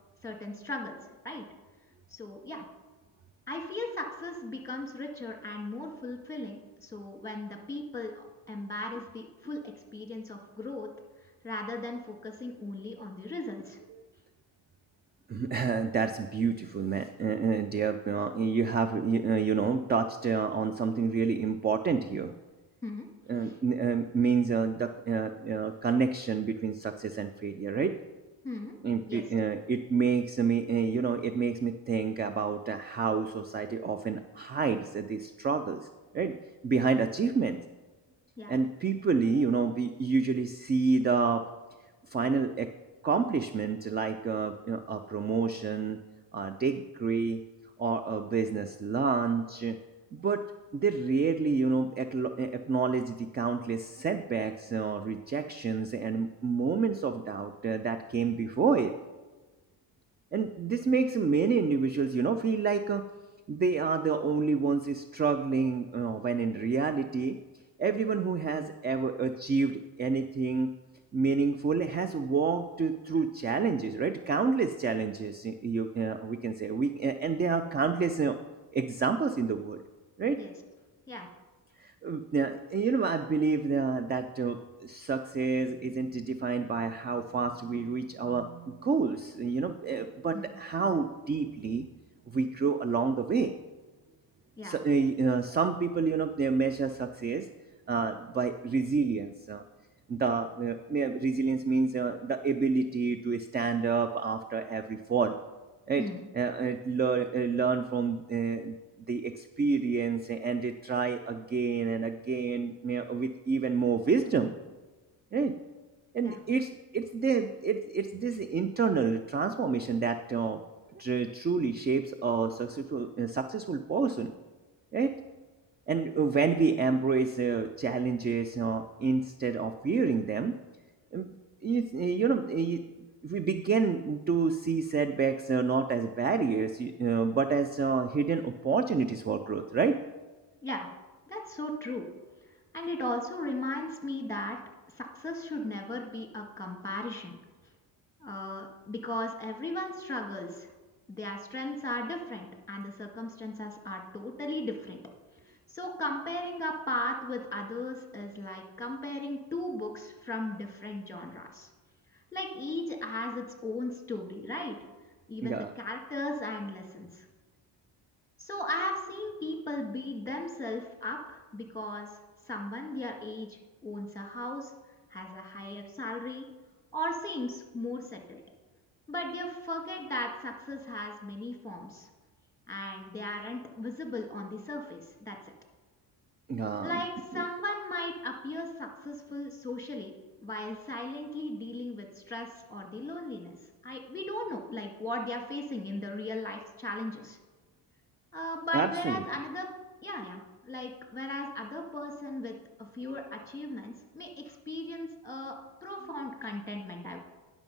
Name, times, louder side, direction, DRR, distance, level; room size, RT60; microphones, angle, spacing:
voice 1, 0.2-1.0 1.2-1.4 2.1-2.6 3.5-10.9 11.4-13.8 22.8-23.1 23.4-23.6 28.4-28.8 29.1-29.2 38.4-38.6 80.4-80.5 81.1-81.3 90.3-90.5 94.6-94.8 106.0-106.2 116.2-116.4 140.6-140.9 141.3-142.1 142.7-144.6 144.9-147.4 148.2-150.7 151.1-155.0 155.7-161.7 162.3-164.8 165.3-167.2 168.4-172.1 172.5-174.7 175.1-176.5 176.9-178.4 179.1-182.1 182.7-185.5 186.8-190.1 190.4-193.5 193.8-197.4 198.3-199.7 200.0-205.6 205.8-207.2, left 1 dB, 5° left, 2 dB, 1.8 m, -37 dB
voice 2, 15.3-22.3 23.3-27.9 28.8-35.8 36.1-36.4 36.6-37.6 38.5-41.4 42.1-42.7 43.0-46.0 46.3-47.4 47.8-49.8 50.1-50.4 50.7-58.9 60.3-63.0 63.5-67.4 67.8-70.7 71.1-78.4 78.7-79.8 80.2-80.4 81.8-91.9 92.3-93.5 94.6-97.5 97.9-99.6 100.1-105.4 105.9-106.1 106.3-108.8 109.1-114.5 115.3-115.5 116.1-120.6 120.9-124.3 124.9-125.1 125.9-130.6 131.1-131.3 131.6-132.8 133.2-140.0 165.4-165.7 186.5-186.9 198.7-199.2, right 5 dB, 25° right, 10 dB, 0.3 m, -29 dB
10.5 x 6.1 x 5.4 m, 1.3 s
cardioid pair, 100°, 46 cm